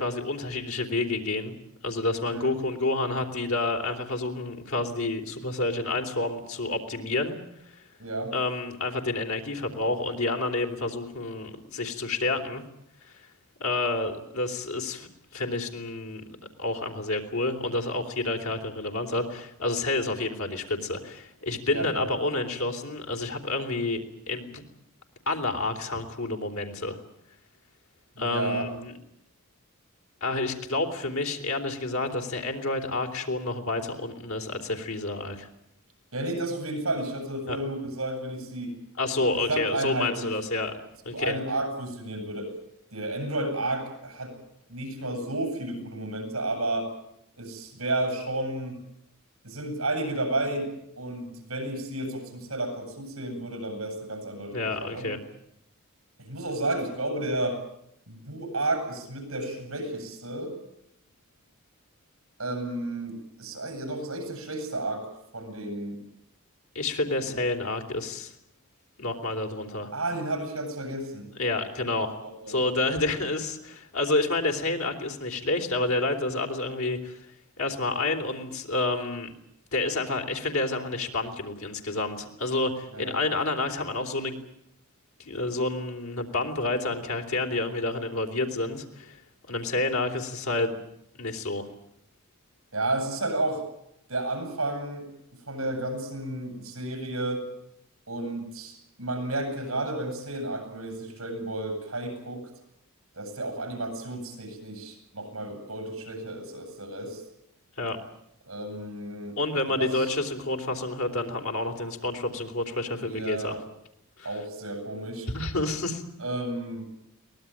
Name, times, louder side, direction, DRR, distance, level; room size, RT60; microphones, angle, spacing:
voice 1, 0.0-1.5 1.8-7.3 8.3-12.6 13.6-15.1 15.3-16.2 16.6-24.0 24.3-24.6 25.3-27.0 28.2-28.9 30.2-35.5 37.5-37.6 39.0-40.8 41.1-41.4 54.5-55.2 66.8-68.3 69.0-69.9 71.3-72.1 72.5-77.3 77.6-79.3 79.7-84.4 85.3-89.2 89.5-90.8 91.2-91.7 107.8-108.0 109.4-113.6 114.2-114.3 115.3-116.0, left 2 dB, 75° left, 3 dB, 3.5 m, -29 dB
voice 2, 8.0-8.3 21.7-22.1 28.2-28.7 36.1-38.8 39.5-40.3 41.1-42.5 42.9-44.3 44.7-46.9 47.4-48.8 49.4-50.7 51.0-55.1 56.2-57.6 58.1-60.5 62.4-65.1 65.3-66.0 67.2-67.3 69.9-71.3 72.2-72.9 82.9-83.2 92.7-93.6 94.1-95.1 95.5-97.4 98.1-102.4 103.2-107.2 108.4-109.3 109.7-110.1 113.0-113.6 114.2-115.3 116.2-116.9, right 2 dB, 70° right, 5 dB, 7.7 m, -32 dB
23.5 x 19.0 x 8.7 m, 0.78 s
head